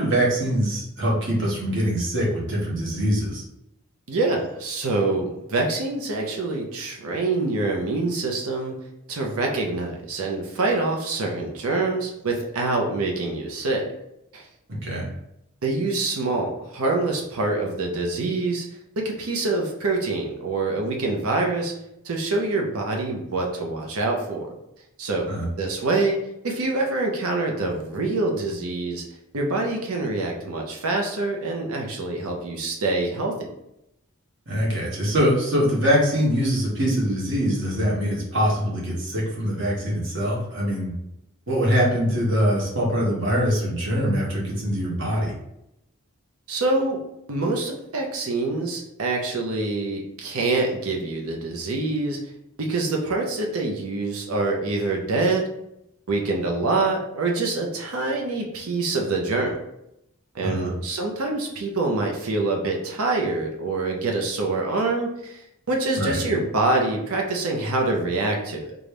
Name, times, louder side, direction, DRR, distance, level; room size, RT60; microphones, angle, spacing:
voice 1, 0.0-3.4 14.8-15.1 25.3-25.4 34.5-40.9 41.5-45.3 60.4-60.7 66.0-66.2, equal, 60° right, -4 dB, 1.2 m, -23 dB
voice 2, 4.1-8.8 9.1-13.9 14.3-14.5 15.6-18.7 19.0-21.7 22.0-24.5 25.0-29.0 29.3-33.3 46.5-47.0 47.3-52.2 52.6-55.5 56.1-59.6 60.3-68.8, right 2 dB, 90° right, 1 dB, 0.7 m, -25 dB
3.9 x 2.3 x 3.3 m, 0.83 s
head